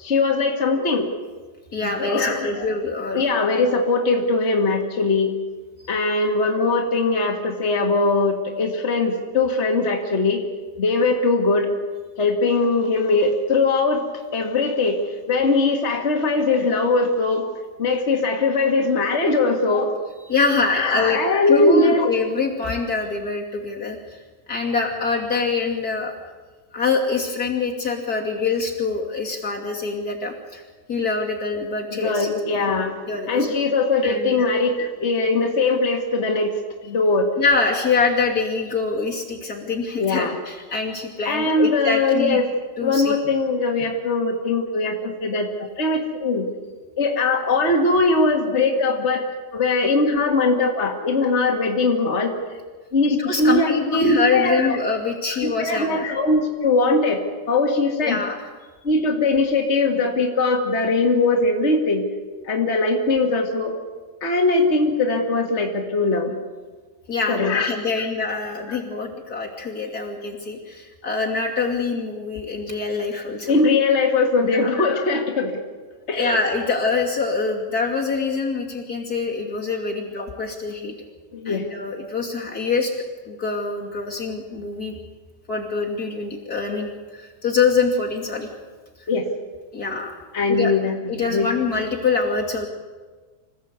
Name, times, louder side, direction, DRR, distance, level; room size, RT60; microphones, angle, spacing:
voice 1, 0.0-1.1 1.8-2.7 3.1-5.3 5.9-10.4 10.8-11.7 12.2-14.0 14.3-17.5 17.8-20.0 20.7-22.1 31.9-32.9 33.3-36.5 36.8-37.3 40.0-40.4 41.2-42.5 42.8-46.5 47.0-49.2 49.5-52.3 52.9-54.8 55.4-57.2 57.5-58.2 58.8-62.0 62.4-63.7 64.2-66.4 67.3-67.7 68.0-68.1 68.7-68.8 73.4-75.5 76.1-76.4 81.3-81.6 89.1-89.3 90.3-91.5, left 3 dB, 45° left, 2 dB, 0.8 m, -21 dB
voice 2, 1.7-3.2 20.3-24.2 24.5-26.1 26.7-30.6 30.9-33.5 34.0-34.5 37.4-42.4 42.8-43.1 53.1-56.0 58.0-58.4 67.1-73.6 74.5-74.9 76.1-81.1 81.4-82.9 83.2-85.0 85.5-88.5 89.7-90.2 90.5-90.7 91.1-92.7, left 4 dB, 25° left, -1 dB, 2.5 m, -25 dB
26.0 x 16.5 x 8.2 m, 1.4 s
omnidirectional pair, 4.4 m